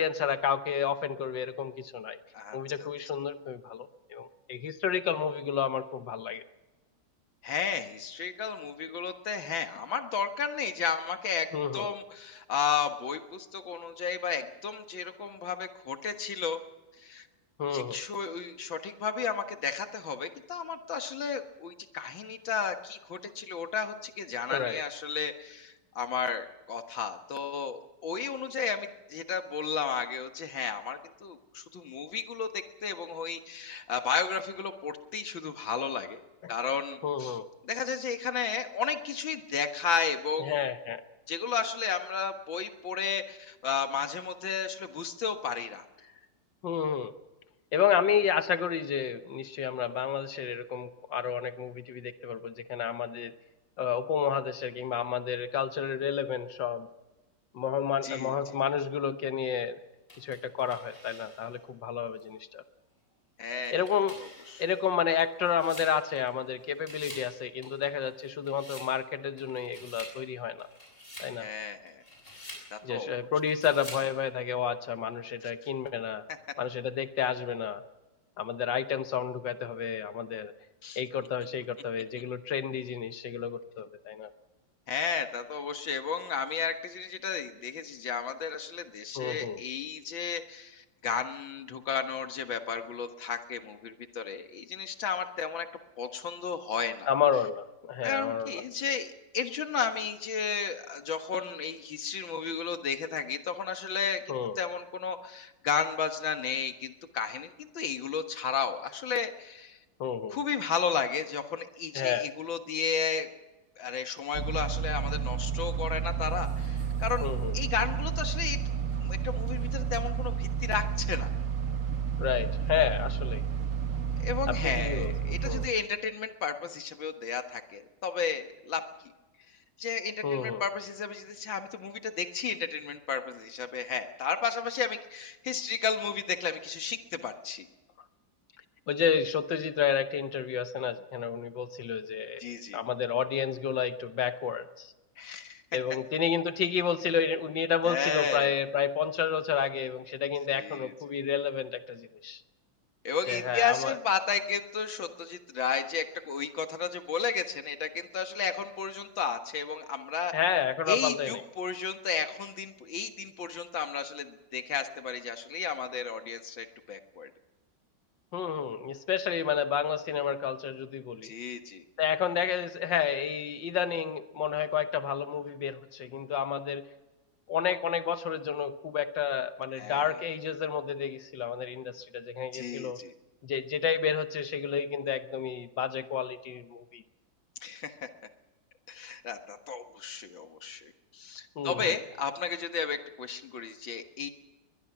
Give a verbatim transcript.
ছাড়া কাউকে অফেন্ড করবে এরকম কিছু নাই। মুভিটা আচ্ছা, খুবই আচ্ছা। সুন্দর, খুবই ভালো এবং এই হিস্টোরিক্যাল মুভিগুলো আমার খুব ভাল লাগে। হ্যাঁ, হিস্ট্রিক্যাল মুভিগুলোতে হ্যাঁ, আমার দরকার নেই যে আমাকে হুম, হুম। একদম আ বই পুস্তক অনুযায়ী বা একদম যেরকম ভাবে ঘটেছিল হুম, ঠিক হুম। স ওই সঠিকভাবেই আমাকে দেখাতে হবে। কিন্তু আমার তো আসলে ওই যে কাহিনীটা কি ঘটেছিল ওটা হচ্ছে গিয়ে জানা নিয়ে রাইট। আসলে আমার কথা। তো ওই অনুযায়ী আমি যেটা বললাম আগেও যে হ্যাঁ, আমার কিন্তু শুধু মুভিগুলো দেখতে এবং ওই আ বায়োগ্রাফি গুলো পড়তেই শুধু ভালো লাগে। কারণ হুম, হুম। দেখা যায় যে এখানে অনেক কিছুই দেখায় এবং হ্যাঁ, হ্যাঁ। যেগুলো আসলে আমরা বই পড়ে আ মাঝে মধ্যে আসলে বুঝতেও পারি না। হুম, হুম। এবং আমি আশা করি যে নিশ্চয়ই আমরা বাংলাদেশের এরকম আরো অনেক মুভি-টুভি দেখতে পারবো যেখানে আমাদের আ উপমহাদেশের কিংবা আমাদের কালচারাল রেলেভেন্ট সব মহমান জি, মহৎ জি। মানুষগুলোকে নিয়ে কিছু একটা করা হয়, তাই না? তাহলে খুব ভালো হবে জিনিসটা। হ্যাঁ, এরকম, তা তো অবশ্যই। এরকম মানে অ্যাক্টর আমাদের আছে, আমাদের ক্যাপাবিলিটি আছে। কিন্তু দেখা যাচ্ছে শুধুমাত্র মার্কেটের জন্যই এগুলা তৈরি হয় না। তাই না? হ্যাঁ, হ্যাঁ। তা তো যে সে অবশ্যই। প্রোডিউসাররা ভয়ে, ভয়ে থাকে, ও আচ্ছা মানুষ এটা কিনবে না, মানুষ এটা দেখতে আসবে না। আমাদের আইটেম সং ঢুকাতে হবে, আমাদের এই করতে হবে, সেই করতে হবে। যেগুলো ট্রেন্ডি জিনিস সেগুলো করতে হবে, তাই না? হ্যাঁ, তা তো অবশ্যই এবং আমি আরেকটা জিনিস যেটা দেখেছি যে আমাদের আসলে দেশে হুম, হুম। এই যে গান ঢুকানোর যে ব্যাপারগুলো থাকে মুভির ভিতরে, এই জিনিসটা আমার তেমন একটা পছন্দ হয় না। আমারও না। হ্যাঁ, কারণ আমারও কি না। যে এর জন্য আমি এই যে আ যখন এই হিস্ট্রির মুভিগুলো দেখে থাকি তখন আসলে কিন্তু হুম, তেমন কোনো গান বাজনা নেই। কিন্তু কাহিনী কিন্তু এইগুলো ছাড়াও আসলে হুম, হুম। খুবই ভালো লাগে যখন এই যে হ্যাঁ। এগুলো দিয়ে আরে সময়গুলো আসলে আমাদের নষ্টও করে না তারা। কারণ হুম, হুম। এই গানগুলো তো আসলে এট একটা মুভির ভিতরে তেমন কোনো ভিত্তি রাখছে না। রাইট। হ্যাঁ, আসলেই। এবং আপনি হ্যাঁ, ঠিকই বলছেন। এটা হুম, যদি entertainment purpose হিসেবেও দেয়া থাকে, তবে লাভ কি? যে হুম, entertainment হুম। purpose হিসাবে যদি আচ্ছা আমি তো মুভিটা দেখছি entertainment purpose হিসাবে, হ্যাঁ। তার পাশাপাশি আমি historical মুভি দেখলে আমি কিছু শিখতে পারছি। ওই যে সত্যজিৎ রায়ের একটা ইন্টারভিউ আছে না? যেখানে উনি বলছিল যে জি, জি। আমাদের অডিয়েন্স গুলা একটু ব্যাকওয়ার্ডস। এবং তিনি কিন্তু ঠিকই বলছিল, এ উনি এটা বলছিল হ্যাঁ, প্রায়, প্রায় পঞ্চাশ বছর আগে এবং সেটা কিন্তু জি, এখনো জি। খুবই রেলেভেন্ট একটা জিনিস। এবং যে হ্যাঁ, আমার ইতিহাসের পাতায় কিন্তু সত্যজিৎ রায় যে একটা ওই কথাটা যে বলে গেছেন, এটা কিন্তু আসলে এখন পর্যন্ত আছে এবং আমরা হ্যাঁ, এখন আর এই পাল্টাই যুগ নাই। পর্যন্ত এখন দিন এই দিন পর্যন্ত আমরা আসলে দেখে আসতে পারি যে আসলেই আমাদের অডিয়েন্সটা একটু ব্যাকওয়ার্ড। হুম, হুম। স্পেশালি মানে বাংলা সিনেমার কালচার যদি বলি। জি, জি। তো এখন দেখা যাচ্ছে হ্যাঁ, এই ইদানিং মনে হয় কয়েকটা ভালো মুভি বের হচ্ছে। কিন্তু আমাদের অনেক, অনেক বছরের জন্য খুব একটা মানে ডার্ক হ্যাঁ, এজেস এর মধ্যে দিয়ে গেছিল আমাদের ইন্ডাস্ট্রিটা। যেখানে জি, গেছিল জি। যে যেটাই বের হচ্ছে সেগুলোই কিন্তু একদমই বাজে কোয়ালিটির মুভি। না, তা তো অবশ্যই, অবশ্যই। হুম, তবে হুম। আপনাকে যদি আমি একটা কোয়েশ্চেন করি যে এই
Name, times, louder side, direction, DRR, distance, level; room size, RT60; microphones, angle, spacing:
voice 1, 0.0-2.2 2.5-6.4 11.5-11.9 17.6-18.0 24.5-24.8 36.4-36.5 37.0-37.5 40.4-41.0 46.6-47.1 47.7-53.3 53.8-56.9 57.5-59.8 60.2-62.6 63.7-64.2 64.6-70.7 71.2-71.5 72.8-76.3 76.6-77.8 78.4-80.5 81.0-84.3 89.2-89.6 97.1-98.6 104.3-104.6 110.0-110.4 112.0-112.3 117.2-117.6 122.2-123.4 124.5-125.7 130.2-130.6 138.9-142.4 142.7-144.9 145.7-152.4 153.3-154.0 160.3-161.4 168.3-171.3 172.0-176.9 177.5-183.0 183.4-187.0 191.6-192.0, left 8 dB, 75° left, 11 dB, 1.7 m, -30 dB
voice 2, 7.4-11.5 11.7-16.6 17.0-17.3 17.7-36.2 36.5-37.4 37.6-40.7 41.3-46.1 58.0-58.5 63.4-63.7 64.2-64.6 71.4-72.0 72.3-73.1 80.8-81.0 84.9-95.7 96.0-97.1 98.0-109.8 110.3-113.3 113.8-117.3 117.5-118.6 119.0-121.3 124.2-128.8 129.8-137.7 142.4-142.8 145.2-145.6 147.8-148.6 150.6-150.9 153.0-160.3 160.9-167.3 171.2-171.8 179.8-180.1 182.5-183.1 187.6-188.1 188.9-194.3, left 7 dB, 90° left, 8 dB, 2.3 m, -33 dB
sound 1, 60.1-61.6 62.2-62.3 63.5-66.5 66.7-67.3 67.6-68.9 69.4-70.2 70.6-71.3 71.9-72.7 73.4-74.1, left 1 dB, 30° left, 7.8 m, -47 dB
sound 2, 114.3-125.7, right 8 dB, 45° right, 1.7 m, -31 dB
22.0 x 21.0 x 6.1 m, 1.1 s
omnidirectional pair, 2.0 m